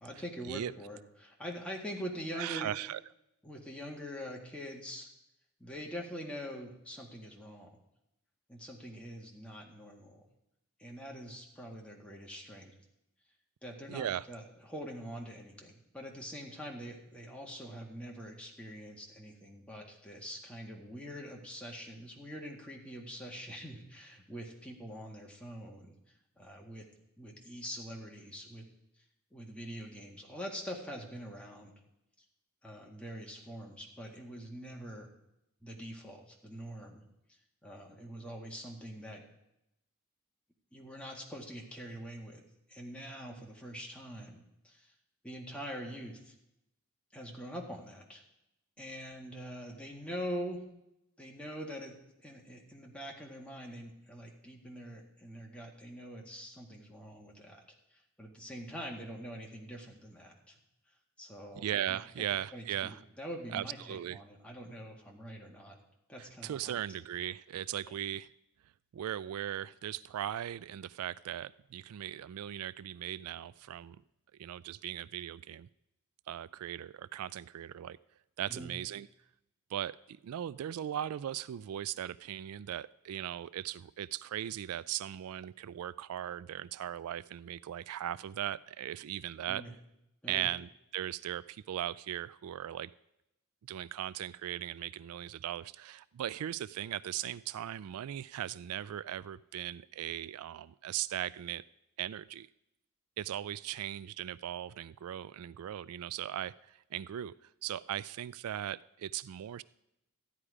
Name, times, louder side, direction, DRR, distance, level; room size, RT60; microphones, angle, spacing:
voice 1, 0.0-2.7 3.4-5.1 5.6-7.8 8.5-10.2 10.8-12.7 13.6-14.4 14.7-25.9 26.4-26.9 27.2-28.7 29.3-31.7 32.6-35.1 35.6-37.0 37.6-39.2 40.7-42.4 42.7-44.9 45.2-46.3 47.1-48.2 48.8-50.6 51.2-57.6 58.2-60.6 61.2-62.0 62.5-65.8 66.1-66.8 67.9-68.0 78.5-78.7 89.5-89.7 90.2-90.5, equal, 5° left, -1 dB, 1.8 m, -44 dB
voice 2, 2.3-3.0 13.9-14.2 61.6-63.0 63.5-64.2 66.2-68.3 68.9-74.0 74.4-75.7 76.3-78.0 78.4-79.1 79.7-89.6 90.3-92.9 93.7-101.6 102.0-102.5 103.2-109.6, right 11 dB, 80° right, 18 dB, 0.3 m, -38 dB
13.5 x 9.9 x 4.9 m, 0.86 s
head